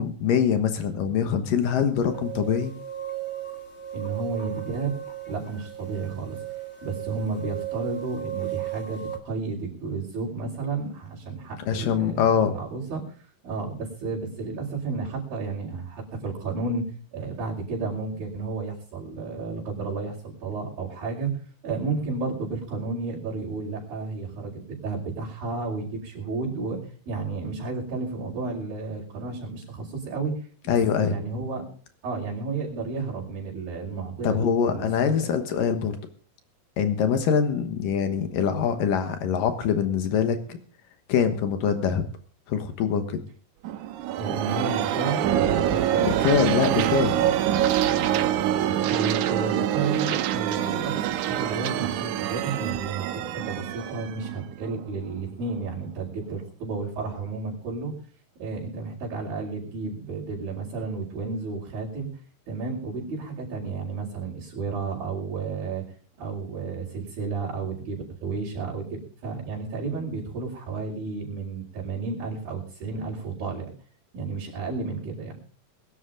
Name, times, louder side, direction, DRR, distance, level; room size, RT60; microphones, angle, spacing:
voice 1, 0.0-2.7 11.7-12.5 30.7-31.2 34.2-35.9 36.8-40.6 41.1-42.1 42.5-43.2 46.0-47.2, left 7 dB, 75° left, 8 dB, 2.9 m, -24 dB
sound 1, 1.9-9.2, right 12 dB, 25° left, 1.8 m, -36 dB
voice 2, 3.9-4.9 5.3-6.4 6.8-13.1 13.4-21.3 21.6-30.4 30.6-31.7 32.0-35.3 44.2-46.0 48.6-57.9 58.4-62.1 62.5-65.8 66.2-73.7 74.1-75.4, right 4 dB, 90° right, -8 dB, 6.3 m, -32 dB
sound 2, 43.6-55.2, right 11 dB, 75° right, 2.1 m, -25 dB
21.5 x 11.5 x 3.8 m, 0.43 s
omnidirectional pair, 4.0 m